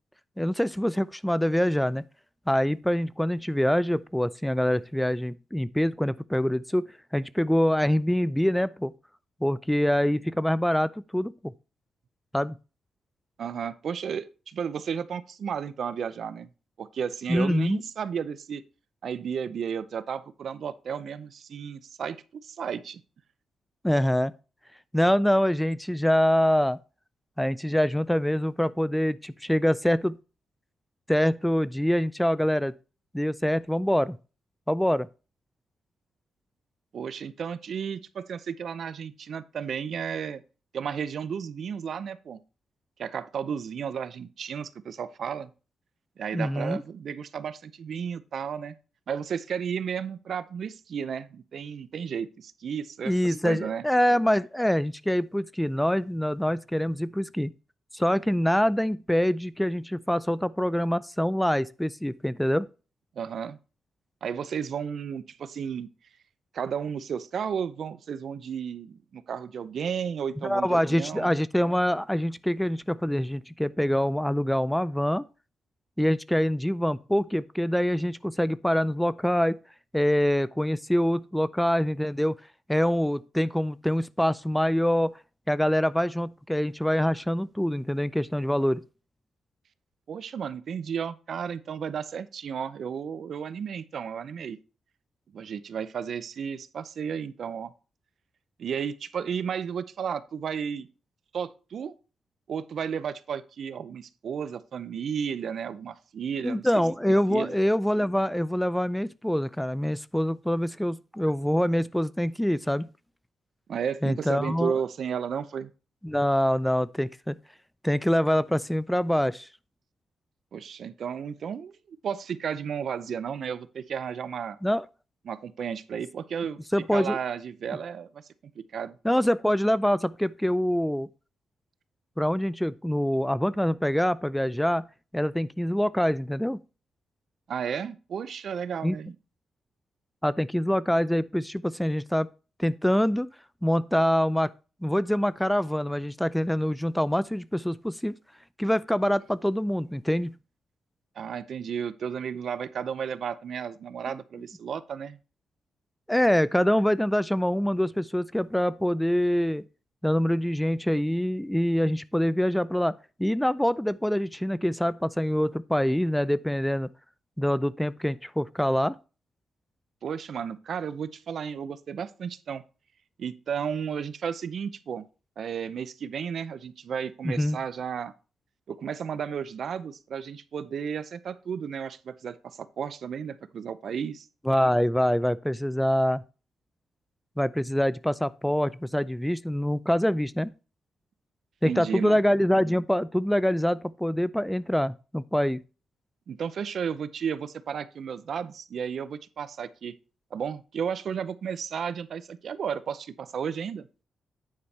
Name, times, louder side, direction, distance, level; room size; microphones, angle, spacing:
voice 1, 0.4-2.0 2.5-6.9 7.1-8.9 9.4-11.5 12.3-12.6 17.3-17.8 23.8-24.3 24.9-26.8 27.4-30.2 31.1-32.7 33.1-34.2 34.7-35.1 46.3-46.8 53.0-57.5 57.9-62.7 70.4-75.2 76.0-79.6 79.9-82.4 82.7-85.1 85.5-88.8 106.4-112.9 114.0-114.7 116.0-117.4 117.8-119.5 124.6-124.9 126.7-127.2 129.0-131.1 132.2-134.9 135.1-136.6 138.8-139.0 140.2-142.3 142.6-143.3 143.6-144.5 144.8-148.1 148.6-150.3 156.1-159.6 160.0-166.9 167.4-169.0 177.2-177.6 184.5-186.2 187.4-190.5 191.6-195.6, equal, 5° left, 0.4 m, -25 dB
voice 2, 13.4-16.5 16.8-18.6 19.0-22.2 22.4-23.0 36.9-40.4 40.7-42.4 43.0-45.5 46.2-48.8 49.1-53.8 63.2-63.6 64.2-65.9 66.5-71.4 90.1-94.6 95.3-97.7 98.6-100.9 101.3-101.9 102.5-107.6 113.7-115.7 120.5-124.6 125.2-126.6 126.9-128.2 128.7-129.0 137.5-139.2 151.2-155.2 170.0-172.6 173.2-175.1 175.4-178.1 178.7-184.3 191.6-192.2 196.3-199.9 200.3-203.9, right 7 dB, 65° right, 0.6 m, -33 dB
9.6 x 5.0 x 4.2 m
cardioid pair, 85°, 0 cm